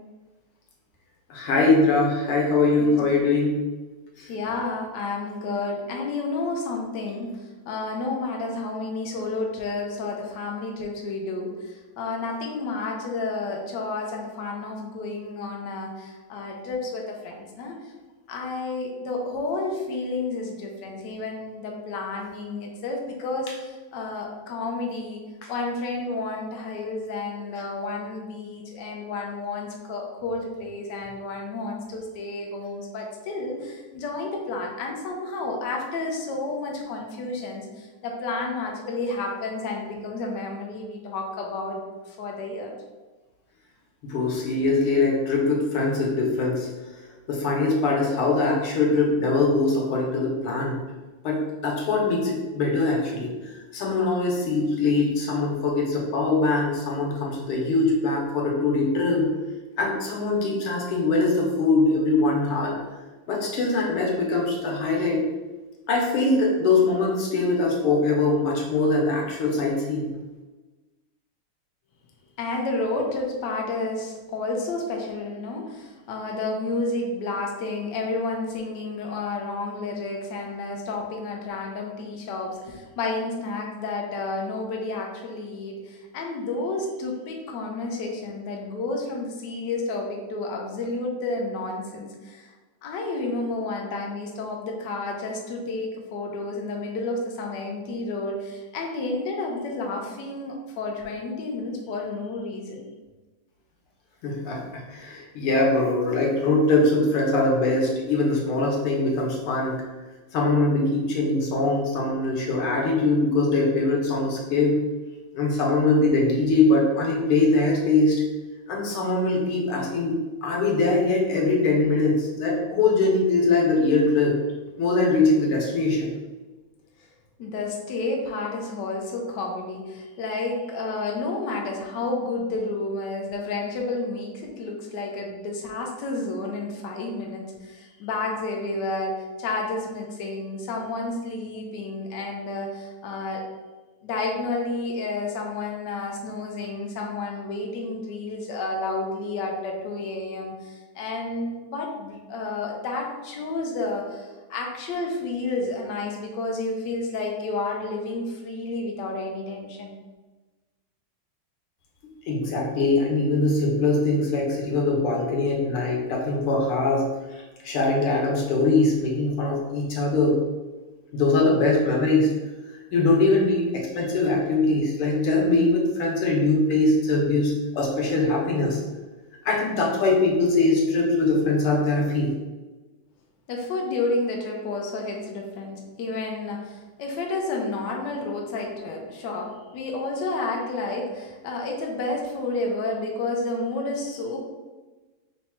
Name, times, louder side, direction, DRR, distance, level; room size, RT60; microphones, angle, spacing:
voice 1, 1.3-3.6 4.2-4.3 44.0-46.7 47.3-50.8 51.2-53.3 53.7-59.3 59.8-62.8 63.3-65.2 65.9-70.1 104.2-109.8 110.3-114.8 115.3-118.2 118.7-120.2 120.4-124.4 124.8-126.1 162.3-167.1 167.6-170.4 171.1-172.3 172.9-178.8 179.5-182.3, left 3 dB, 90° left, -1 dB, 1.8 m, -22 dB
voice 2, 4.3-7.3 7.6-17.9 18.3-25.2 25.5-41.8 42.1-42.7 72.4-92.5 92.8-102.8 127.4-143.4 144.0-159.9 183.5-194.4, left 3 dB, 65° left, 0 dB, 1.1 m, -31 dB
4.1 x 2.3 x 4.2 m, 1.2 s
omnidirectional pair, 2.4 m